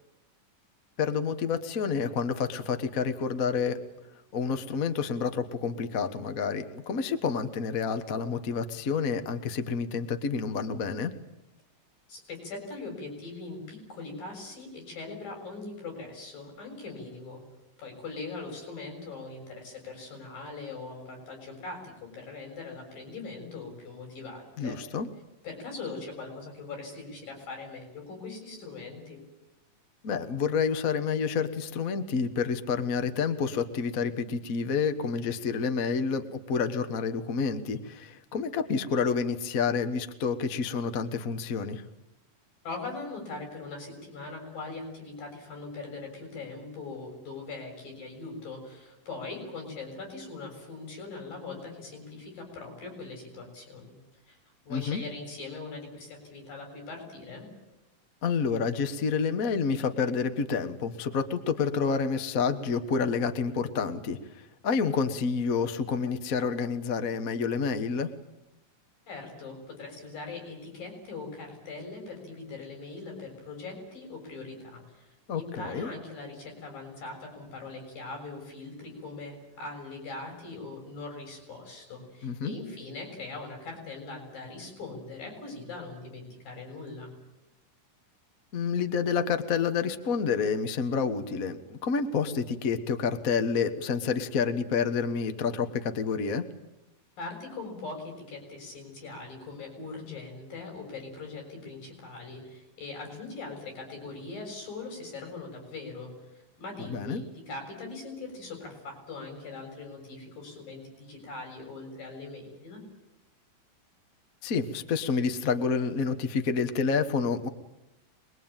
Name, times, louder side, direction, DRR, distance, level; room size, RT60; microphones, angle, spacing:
voice 1, 1.0-3.8 4.3-11.1 24.6-25.1 30.0-41.8 54.7-55.0 58.2-64.2 64.6-68.1 75.3-75.9 82.2-82.5 88.5-96.4 106.9-107.2 114.4-117.5, left 5 dB, 55° left, 8 dB, 0.9 m, -29 dB
voice 2, 12.1-17.4 17.8-24.8 25.4-29.2 42.7-54.0 54.3-54.4 54.7-57.5 69.1-87.1 97.2-112.8, left 3 dB, 80° left, 2 dB, 8.7 m, -41 dB
24.5 x 21.5 x 9.0 m, 0.92 s
omnidirectional pair, 3.9 m